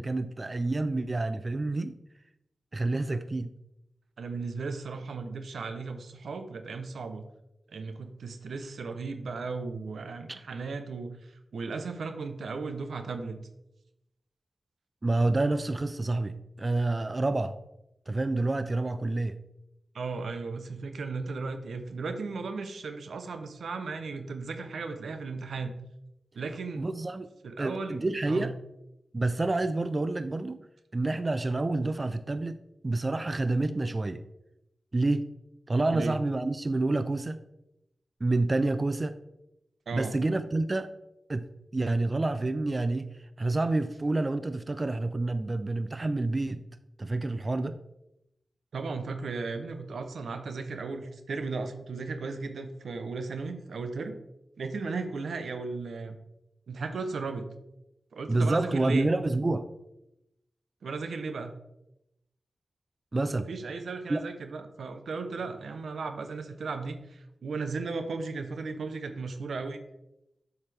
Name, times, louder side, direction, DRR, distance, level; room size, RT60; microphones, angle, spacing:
voice 1, 0.0-2.0 2.7-3.5 10.3-10.4 15.0-17.6 18.1-19.4 26.8-28.5 29.1-30.6 30.9-34.2 34.9-35.2 35.7-37.5 38.2-39.2 39.9-40.9 41.3-41.5 41.7-43.1 43.4-46.6 47.0-47.8 58.3-59.7 63.1-63.5 64.1-64.3, right 2 dB, 35° right, 12 dB, 0.4 m, -28 dB
voice 2, 4.2-7.2 7.7-13.4 19.9-25.7 26.3-26.8 27.4-28.5 35.9-36.2 39.9-40.1 48.7-54.2 54.6-56.2 56.7-57.5 58.1-59.1 60.8-61.5 63.5-69.8, right 4 dB, 90° right, 8 dB, 0.8 m, -36 dB
7.5 x 5.8 x 3.4 m, 0.87 s
cardioid pair, 60°, 0 cm